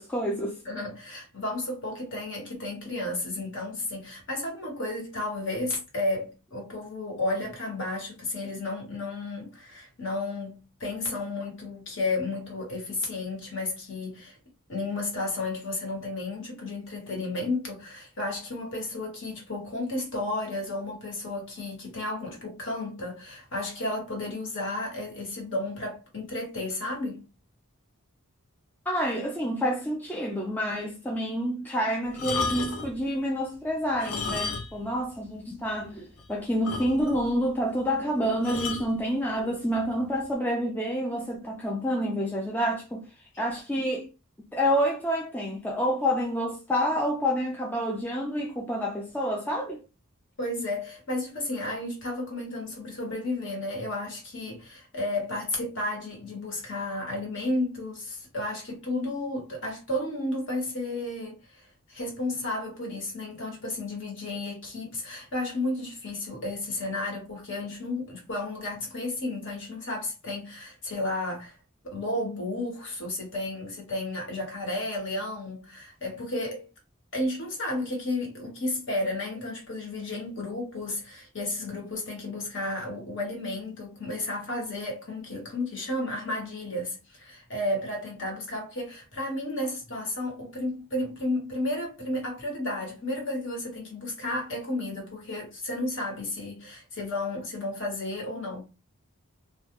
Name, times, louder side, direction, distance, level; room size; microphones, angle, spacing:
voice 1, 0.0-0.6 28.9-43.1 43.4-44.1 44.5-49.8, equal, 10° left, 0.3 m, -28 dB
voice 2, 0.6-14.4 14.7-27.2 50.4-71.6 71.8-76.7 77.1-98.6, left 2 dB, 55° left, 1.1 m, -32 dB
sound 1, 32.1-33.0 33.9-34.9 35.2-35.3 35.8-35.9 36.2-36.3 36.6-37.3 38.4-38.9 39.8-40.0, left 4 dB, 80° left, 0.6 m, -32 dB
2.2 x 2.2 x 2.9 m
head